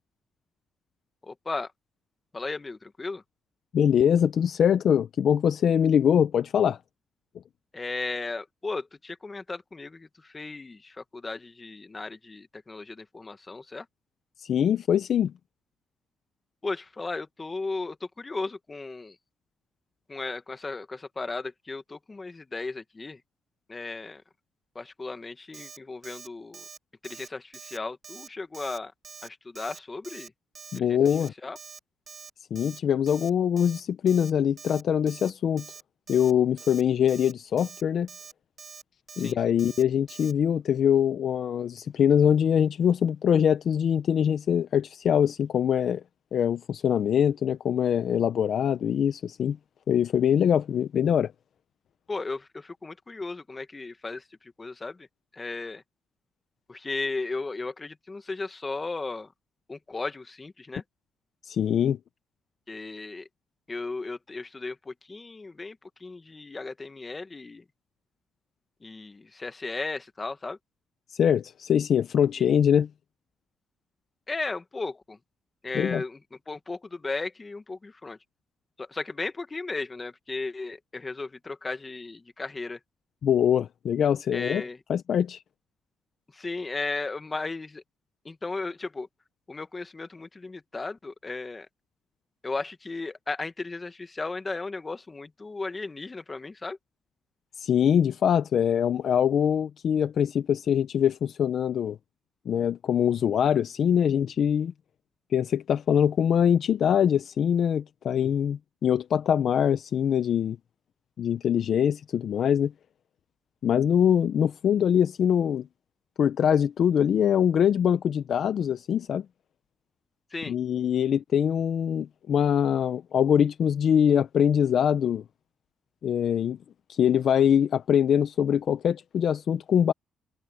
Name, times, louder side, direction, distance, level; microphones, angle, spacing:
voice 1, 1.2-1.7 2.3-3.2 7.7-13.9 16.6-19.2 20.1-23.2 23.7-24.2 24.8-26.6 27.0-28.9 29.2-30.3 30.7-31.0 31.4-31.6 39.2-39.4 52.1-55.1 55.3-55.8 56.7-59.3 59.7-60.8 62.7-63.3 63.7-67.6 68.8-70.6 74.3-75.2 75.6-76.2 76.5-78.2 78.8-82.8 84.3-84.8 86.3-87.8 88.2-89.1 89.5-91.7 92.4-96.8 120.3-120.5, left 3 dB, 25° left, 2.0 m, -35 dB
voice 2, 3.7-6.8 14.4-15.3 30.7-31.3 32.5-35.6 36.1-38.1 39.2-46.0 46.3-49.6 49.9-51.3 61.4-62.0 71.1-72.9 75.7-76.0 83.2-84.6 84.9-85.4 97.6-102.0 102.5-104.7 105.3-110.6 111.2-112.7 113.6-115.7 116.2-119.3 120.5-125.2 126.0-126.6 126.9-129.9, left 8 dB, 60° left, 0.8 m, -23 dB
Alarm, 25.5-25.8 26.0-26.3 26.5-26.8 27.0-27.3 27.5-27.8 28.0-28.3 28.5-28.8 29.0-29.3 29.6-29.8 30.0-30.3 30.5-30.8 31.1-31.3 31.6-31.8 32.1-32.3 32.6-32.8 33.1-33.3 33.6-33.8 34.1-34.3 34.6-34.8 35.1-35.3 35.6-35.8 36.1-36.3 36.6-36.8 37.1-37.3 37.6-37.8 38.1-38.3 38.6-38.8 39.1-39.3 39.6-39.8 40.1-40.3, right 5 dB, 45° right, 1.5 m, -45 dB
cardioid pair, 90°, 0 cm